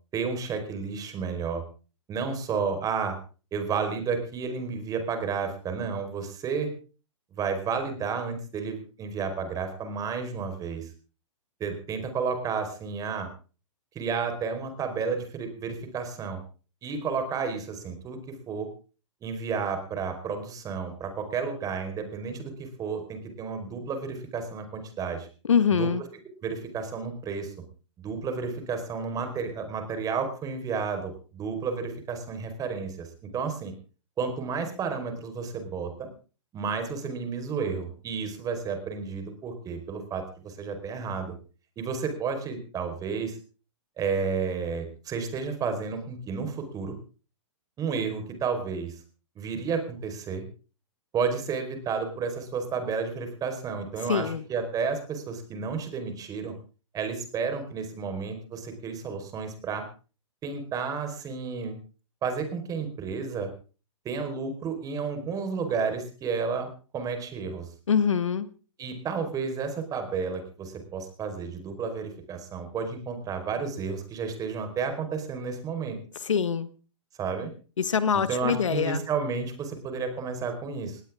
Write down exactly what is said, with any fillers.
ter um checklist melhor. Não só, ah, eu valido aqui, ele me envia para a gráfica. Não, você vai validar antes dele enviar para a gráfica mais de uma vez. Você tenta colocar assim, ah, criar até uma tabela de fre- verificação e colocar isso assim, tudo que for enviar para produção, para qualquer lugar, independente do que for, tem que ter uma dupla verificação na quantidade, dupla Uhum. fi- verificação no preço, dupla verificação no materi- material que foi enviado, dupla verificação em referências. Então, assim, quanto mais parâmetros você bota, mais você minimiza o erro. E isso vai ser aprendido por quê? Pelo fato de você já ter errado. E você pode, talvez, eh, você esteja fazendo com que no futuro um erro que talvez viria a acontecer, pode ser evitado por essas suas tabelas de verificação. Então eu acho Sim. que até as pessoas que não te demitiram, elas esperam que nesse momento você crie soluções para tentar, assim, fazer com que a empresa tenha lucro em alguns lugares que ela comete erros. Uhum. E talvez essa tabela que você possa fazer de dupla verificação pode encontrar vários erros que já estejam até acontecendo nesse momento, Sim. sabe? Isso é uma Então eu ótima acho que ideia. inicialmente você poderia começar com isso.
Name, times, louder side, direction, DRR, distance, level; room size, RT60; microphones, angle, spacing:
voice 1, 0.1-1.6 2.1-3.2 3.5-6.7 7.3-10.9 11.6-13.3 13.9-16.4 16.8-18.2 18.5-18.7 19.2-25.3 25.7-25.9 26.4-27.5 28.0-33.1 33.3-33.7 34.2-36.1 36.5-41.3 41.8-43.4 44.0-46.9 47.8-48.9 49.4-50.4 51.1-56.5 56.9-59.8 60.4-61.8 62.2-63.5 64.0-67.7 68.8-76.0 77.2-77.5 78.1-81.0, right 5 dB, 20° right, 7 dB, 4.6 m, -31 dB
voice 2, 25.5-26.0 54.1-54.4 67.9-68.5 76.2-76.7 77.8-79.0, left 7 dB, 75° left, 14 dB, 1.5 m, -24 dB
19.5 x 18.0 x 3.7 m, 0.37 s
figure-of-eight pair, 115°, 16 cm